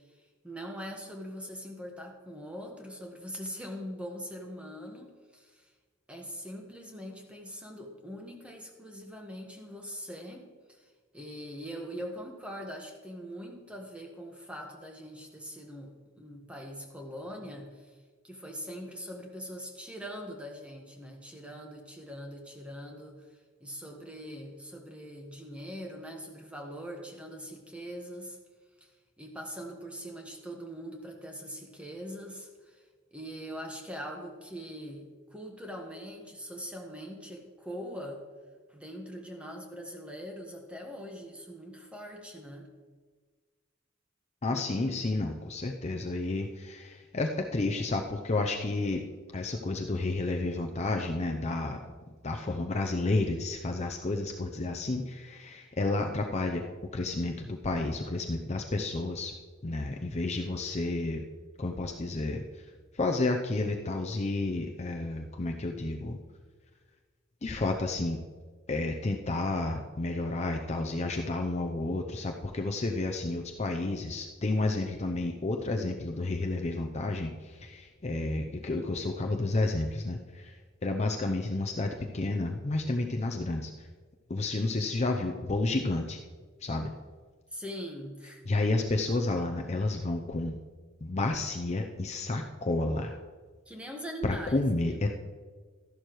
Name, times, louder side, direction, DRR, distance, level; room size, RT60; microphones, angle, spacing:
voice 1, 0.1-5.7 6.1-23.3 23.6-28.4 28.8-28.9 29.2-32.8 33.1-38.2 38.7-42.7 87.5-88.4 93.7-95.0, equal, 5° right, 2 dB, 1.3 m, -42 dB
voice 2, 44.4-49.0 49.3-51.8 52.2-56.7 56.9-59.3 59.6-61.2 61.6-62.7 62.9-66.2 67.4-68.2 68.7-80.6 80.8-83.9 84.3-86.2 86.6-86.9 88.5-90.6 91.0-93.1 94.2-95.1, left 2 dB, 35° left, 3 dB, 0.6 m, -31 dB
13.0 x 11.0 x 3.1 m, 1.5 s
head